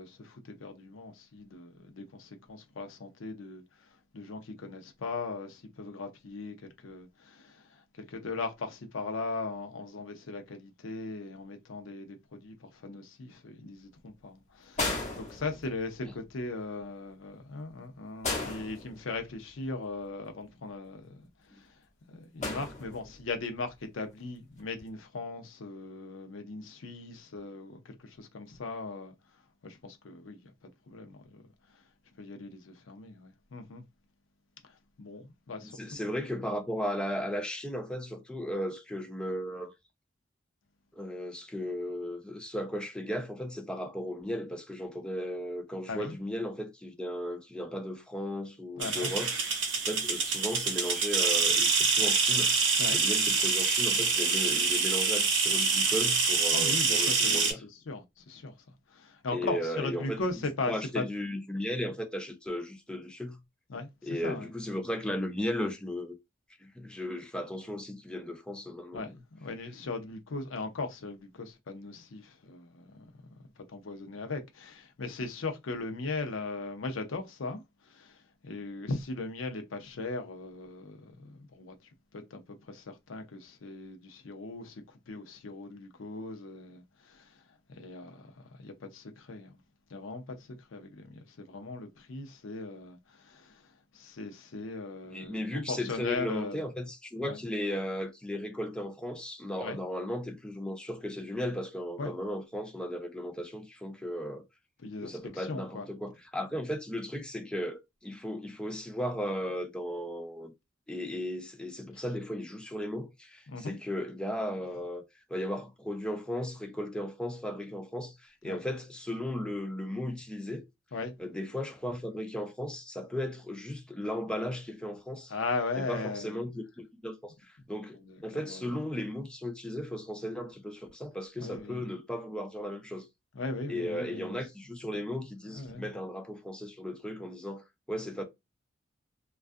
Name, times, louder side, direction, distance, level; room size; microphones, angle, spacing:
voice 1, 0.0-21.7 22.1-29.1 29.6-30.5 30.9-31.4 32.2-33.8 34.6-36.0 45.9-46.2 48.8-49.1 52.8-53.0 56.5-58.5 58.9-61.0 63.7-64.5 68.9-73.1 73.7-81.7 82.1-82.4 82.7-87.4 87.7-89.6 89.9-93.7 93.9-96.6 97.3-97.4 99.6-99.8 102.0-102.1 104.8-105.9 113.5-113.7 118.4-118.6 120.9-121.1 125.3-126.4 128.0-128.8 131.4-131.8 133.3-134.4 135.6-135.9, left 3 dB, 85° left, 0.6 m, -39 dB
sound 1, 14.8-16.0 18.2-19.5 22.4-23.3 24.6-24.8, left 3 dB, 40° left, 1.0 m, -35 dB
voice 2, 35.6-39.7 40.9-49.4 49.8-52.6 52.9-57.6 59.3-60.2 60.7-63.4 64.0-66.2 66.6-69.1 95.1-104.4 105.0-110.5 110.9-115.0 115.3-120.6 121.2-125.3 125.8-133.1 133.7-138.2, left 1 dB, 5° left, 0.4 m, -36 dB
sound 2, 48.8-57.5, right 4 dB, 65° right, 0.7 m, -26 dB
2.3 x 2.3 x 2.5 m
head